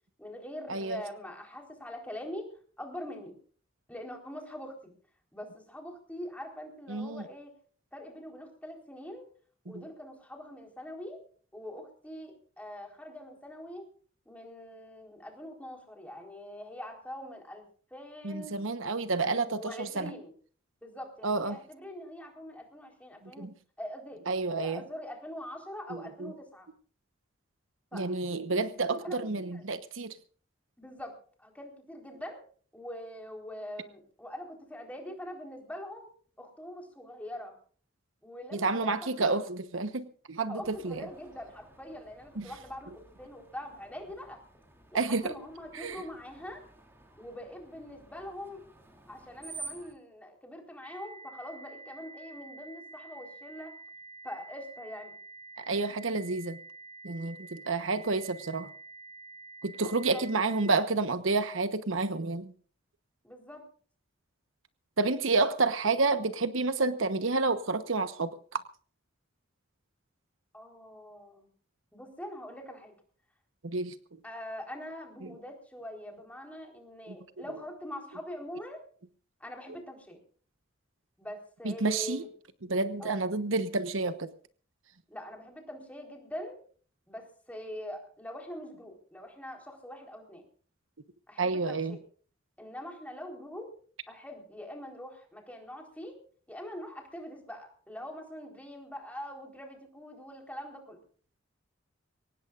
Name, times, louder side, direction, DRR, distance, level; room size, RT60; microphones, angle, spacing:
voice 1, 0.2-2.5 2.8-3.4 3.9-4.7 5.3-7.5 7.9-9.3 9.6-11.2 11.5-13.9 14.2-17.6 17.9-18.5 19.3-20.3 20.8-23.5 23.8-24.2 24.5-26.7 27.9-28.1 29.0-29.6 30.8-32.4 32.7-36.1 36.4-37.6 38.2-39.4 40.5-44.4 44.9-46.6 47.2-48.6 49.1-53.7 54.2-55.1 59.9-60.2 63.2-63.6 70.5-71.5 71.9-72.9 74.2-78.8 79.4-80.2 81.2-82.3 83.0-83.3 85.1-86.6 87.1-90.4 91.3-92.0 92.6-93.7 94.1-96.2 96.5-101.0, left 1 dB, 5° left, 2 dB, 4.2 m, -43 dB
voice 2, 0.7-1.0 6.9-7.2 9.7-9.8 18.2-20.1 21.2-21.6 23.4-23.5 24.3-24.8 26.2-26.3 27.9-30.2 38.5-41.0 42.4-42.5 44.9-45.3 45.7-46.0 55.7-56.6 57.0-58.7 59.6-62.5 65.0-68.6 73.6-73.9 75.2-75.3 77.1-77.2 81.6-82.2 82.7-84.3 91.4-92.0, right 3 dB, 80° right, 11 dB, 1.1 m, -29 dB
Screech, 40.6-49.9, right 3 dB, 10° right, 2.8 m, -51 dB
sound 1, 50.8-60.8, right 3 dB, 35° right, 2.6 m, -49 dB
24.0 x 18.5 x 2.5 m, 0.43 s
head